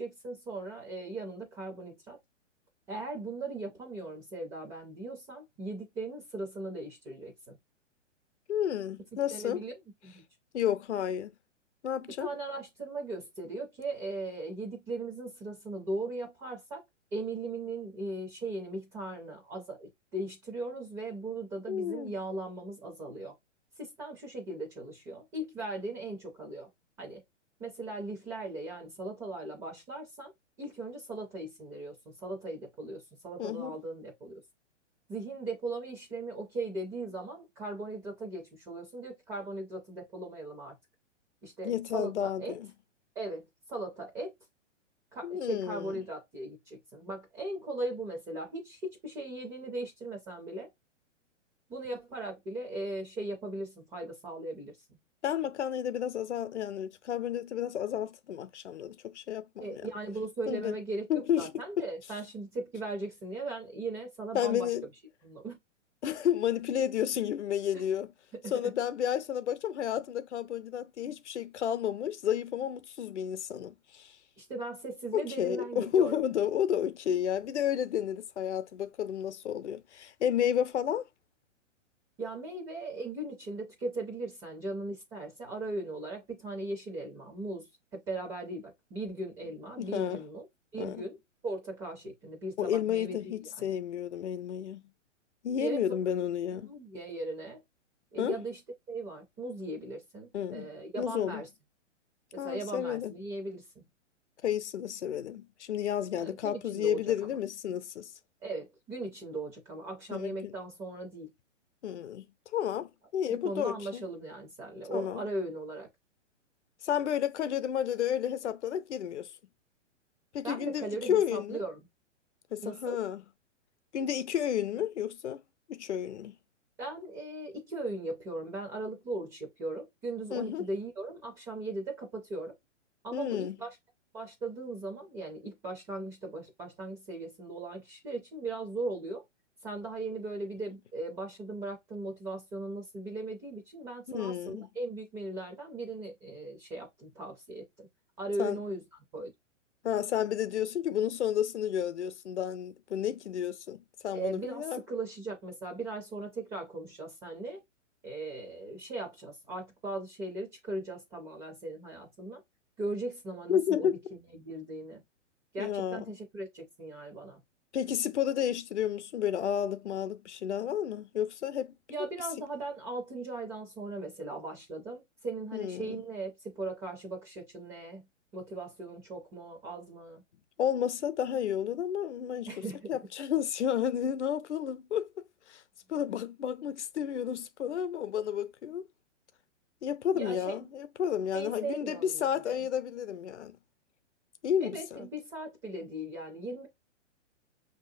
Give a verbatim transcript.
Sonra e, yanında karbonhidrat. Eğer bunları yapamıyorum Sevda ben diyorsan yediklerinin sırasını değiştireceksin. Hmm, Bu nasıl? fikredebiliyor musun hiç? Yok, hayır. Ne Bir yapacağım? tane araştırma gösteriyor ki e, yediklerimizin sırasını doğru yaparsak emiliminin e, şeyini miktarını aza- değiştiriyoruz ve burada da bizim Hmm. yağlanmamız azalıyor. Sistem şu şekilde çalışıyor. İlk verdiğini en çok alıyor. Hani mesela liflerle yani salatalarla başlarsan ilk önce salatayı sindiriyorsun. Salatayı depoluyorsun. Hı Salatadan hı. aldığını depoluyorsun. Zihin depolama işlemi okey dediği zaman karbonhidrata geçmiş oluyorsun. Diyor ki karbonhidratı depolamayalım artık. İşte Yeter salata, daha diyor. et. Evet, salata, et, ka- şey Hmm. karbonhidrat diye gideceksin. Bak en kolayı bu mesela. Hiç hiçbir şey yediğini değiştirmesen bile bunu yaparak bile e, şey yapabilirsin, fayda sağlayabilirsin. Ben makarnayı da biraz azalt yani karbonhidratı biraz azalttım akşamları. Çok şey yapmam E, yani. yani bunu Bunu da söylememe gerek yok zaten de sen şimdi tepki vereceksin diye ben yine sana sen beni bambaşka bir şey sundım. manipüle ediyorsun gibime geliyor. Sonra ben bir ay sonra bakacağım hayatımda karbonhidrat diye hiçbir şey kalmamış. Zayıf ama mutsuz bir insanım. İşte ben sessiz ve Okey. derinden gidiyorum. O da o da okey yani. Bir de öyle deneriz hayatı bakalım nasıl oluyor. E meyve falan? Ya meyve e, gün içinde tüketebilirsen canın isterse ara öğün olarak bir tane yeşil elma, muz hep beraber değil bak. Bir gün elma, bir Ha, gün muz, bir ha. gün portakal şeklinde bir O tabak elmayı da meyve değil hiç yani. sevmiyorum elmayı. Yere Yiyemiyorum ben onu ya. fıstıklı muz ye yerine E, Hı? ya da işte şey var muz yiyebilirsin. Hı. E, Muz yaban olur. mersin. Mesela Ha, yaban severim. mersini yiyebilirsin. Kayısı da severim. Şimdi yaz geldi. Yani gün Karpuz içinde olacak yiyebilirim değil ama. mi? Sınırsız. Evet, gün içinde olacak ama akşam Evet. yemekten sonra değil. Hı. Tamam. İyi Bu bu da konuda okey. anlaşalım yani seninle. O Tamam. ara öğün olarak. Sen böyle kalori malori öyle hesaplarak girmiyorsun. Peki Ben de günde kalori iki öğün mü? hesaplıyorum. Hesap Nasıl? ha. Günde iki öğün mü yoksa üç öğün mü? Ben e, iki öğün yapıyorum. Ben aralıklı oruç yapıyorum. Gündüz Hı hı. on ikide yiyorum, akşam yedide kapatıyorum. Ama bu Hı. ilk baş, başladığın zaman yani ilk başlangıçta baş, başlangıç seviyesinde olan kişiler için biraz zor oluyor. Sen daha yeni böyle bir de e, başladın bıraktın motivasyonun nasıl bilemediğim için ben sana Hı. aslında en büyük menülerden birini e, şey yaptım, tavsiye ettim. Ara öğünü Sen o yüzden koydum. ha sen bir de diyorsun ki bunun sonrasını gör diyorsun. Daha bu ne ki diyorsun. Sen bunu E, bir biraz yap. sıkılaşacak mesela. Bir ay sonra tekrar konuşacağız seninle. E, şey yapacağız. Artık bazı şeyleri çıkaracağız tamamen senin hayatından. Göreceksin ama nasıl o bikiniye girdiğini. Gerçekten Ya. teşekkür edeceksin yani bana. Peki sporu değiştiriyor musun? Böyle ağırlık mağırlık bir şeyler var mı? Yoksa hep Ya hep biraz daha bisiklet. ben altıncı aydan sonra mesela başladım. Senin hani Hmm. şeyin ne? Spora karşı bakış açın ne? Motivasyonun çok mu? Az mı? Olmasa daha iyi olur ama mecbursak yapacağız yani. Ne yapalım? Spora bak bakmak istemiyorum spora ama o bana bakıyor. Yaparım Ya şey, ya. Yaparım yani. şeyi Ha, günde bir sevmiyorum saat yani. ayırabilirim yani. İyi mi bir Evet saat? bir saat bile değil yani. yirmi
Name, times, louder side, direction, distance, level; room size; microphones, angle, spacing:
voice 1, 0.0-2.2 2.9-7.6 9.3-9.7 10.0-10.2 12.2-16.8 17.1-23.3 23.8-26.7 27.0-27.2 27.6-30.3 30.6-34.4 35.1-40.8 41.4-42.5 43.2-44.3 45.1-50.7 51.7-55.0 59.6-64.7 65.2-65.6 68.3-68.7 74.4-76.2 82.2-90.5 90.7-91.2 91.4-93.7 95.6-96.1 96.5-97.6 98.1-98.6 98.9-101.5 102.3-103.9 106.1-107.3 108.4-111.3 113.4-115.9 120.4-121.9 122.6-123.0 126.8-132.5 133.0-133.8 134.1-139.2 139.6-147.9 148.2-148.8 149.1-149.3 154.1-157.6 158.0-162.4 162.8-165.0 165.5-167.4 171.9-178.0 178.3-180.2 182.5-183.0 190.1-190.7 191.3-192.6 194.6-196.7, right 2 dB, 10° right, 0.3 m, -38 dB
voice 2, 8.5-9.6 10.5-11.3 11.8-12.3 21.7-22.1 33.4-33.8 41.6-42.7 45.2-46.0 55.2-59.9 60.5-60.8 61.1-61.9 64.3-64.9 66.0-68.1 68.5-74.2 75.1-81.0 89.8-90.2 90.8-91.1 92.6-94.8 95.4-96.7 98.2-98.4 100.3-100.7 101.0-101.4 102.4-103.2 104.4-108.1 110.1-110.5 111.8-112.3 112.5-114.0 114.9-115.3 116.8-119.3 120.3-121.6 122.5-123.2 123.9-125.4 125.7-126.4 130.3-130.7 133.1-133.6 144.1-144.7 148.4-148.6 149.8-154.8 163.5-164.0 165.6-166.0 167.7-171.8 175.5-176.0 180.6-185.1 185.5-185.6 185.9-188.8 189.8-193.6 194.4-195.1, left 9 dB, 65° left, 0.7 m, -31 dB
6.0 x 2.8 x 2.6 m
figure-of-eight pair, 120°, 37 cm